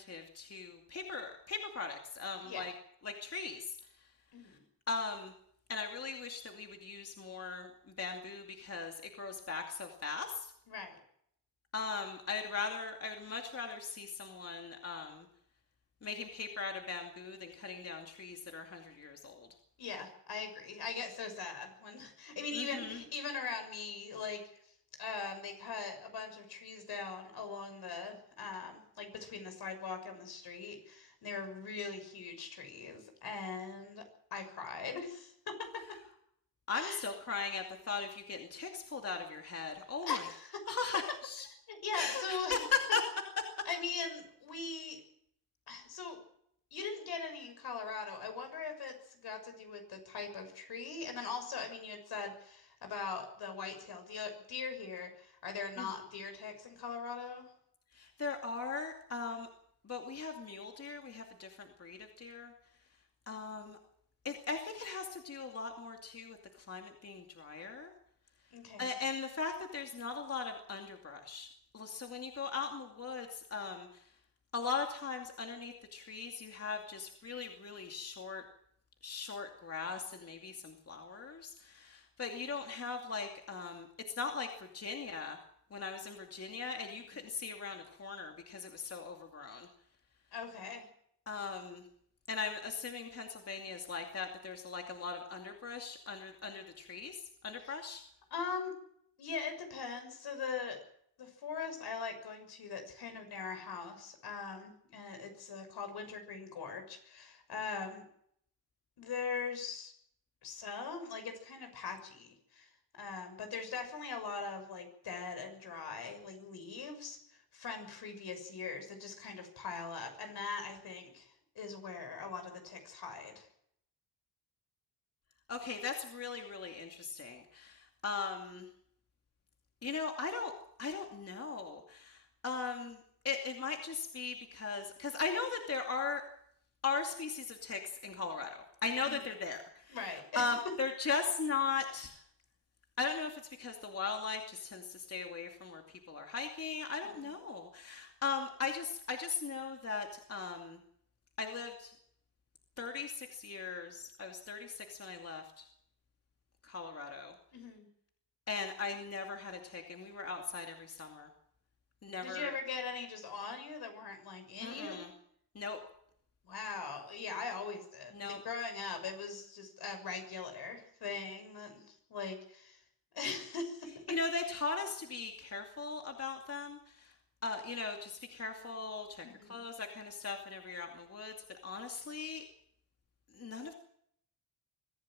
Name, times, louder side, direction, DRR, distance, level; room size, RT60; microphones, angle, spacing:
voice 1, 0.0-2.7 3.0-3.7 4.9-5.3 5.7-7.7 8.0-10.5 11.7-15.3 16.0-19.5 22.5-23.0 36.7-40.3 40.7-41.5 42.0-43.0 55.8-56.0 57.9-59.5 59.8-62.5 63.3-63.8 64.2-66.4 66.7-67.9 68.8-71.5 71.7-73.9 74.5-78.4 79.0-83.9 84.2-85.4 85.7-89.7 91.3-91.8 92.3-97.2 97.4-98.0 125.5-128.7 129.8-130.5 130.8-133.0 133.2-136.2 136.8-138.5 138.8-142.2 143.0-145.8 146.1-150.8 151.4-151.9 152.8-155.6 156.6-157.3 158.5-161.3 162.0-162.5 164.6-165.1 165.5-165.8 168.1-168.4 174.1-177.1 177.4-182.4 183.4-183.7, left 5 dB, 40° left, 3 dB, 2.5 m, -39 dB
voice 2, 4.3-4.6 10.7-11.0 19.8-24.4 25.0-34.0 34.3-36.0 36.7-37.1 40.1-40.8 41.7-42.6 43.6-45.0 45.7-46.2 46.7-57.5 68.5-68.9 87.0-87.1 90.3-90.9 97.6-97.7 98.3-98.8 99.2-100.8 101.2-108.0 109.0-109.9 110.4-112.7 113.0-123.5 139.0-139.2 139.9-140.5 147.0-147.3 157.5-157.9 162.2-165.0 166.4-172.8 173.1-174.1 179.2-179.6, left 5 dB, 75° left, 7 dB, 6.6 m, -41 dB
24.0 x 15.0 x 7.6 m, 0.67 s
wide cardioid pair, 135°, 39 cm